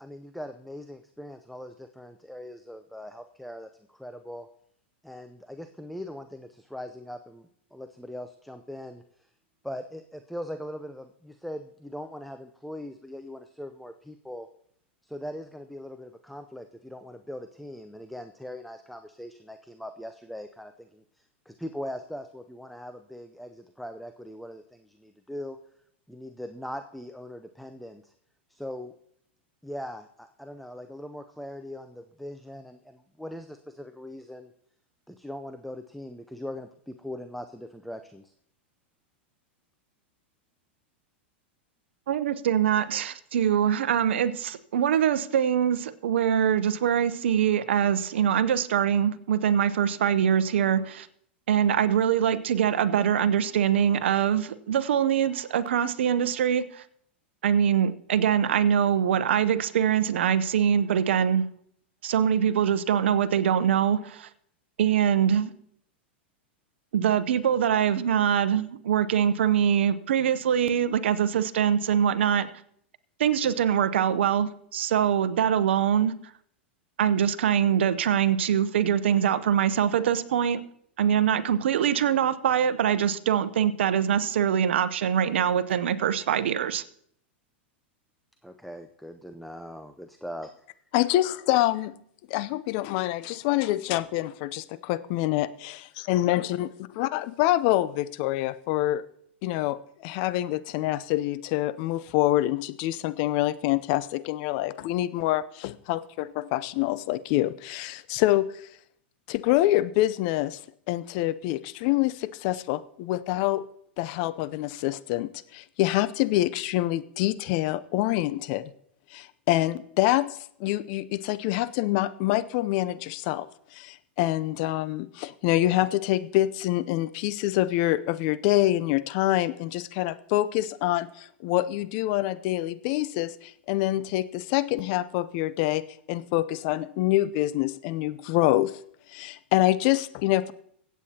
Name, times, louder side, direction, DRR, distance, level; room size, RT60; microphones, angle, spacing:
voice 1, 0.0-4.5 5.0-9.0 9.6-14.5 15.0-25.6 26.1-28.1 28.5-29.0 29.6-34.5 35.1-38.3 88.4-90.5, left 1 dB, ahead, 8 dB, 0.6 m, -40 dB
voice 2, 42.1-51.1 51.5-56.8 57.4-61.5 62.0-64.3 64.8-65.5 66.9-72.5 73.2-76.2 77.0-80.6 81.0-86.8, right 9 dB, 75° right, 14 dB, 0.7 m, -23 dB
voice 3, 90.9-92.0 92.3-99.0 99.4-99.8 100.0-108.7 109.3-110.6 110.9-113.6 114.0-118.7 119.1-123.5 123.7-135.8 136.1-138.8 139.1-140.5, left 15 dB, 55° left, 16 dB, 0.6 m, -26 dB
22.5 x 8.4 x 2.9 m, 0.67 s
hypercardioid pair, 110°, 6 cm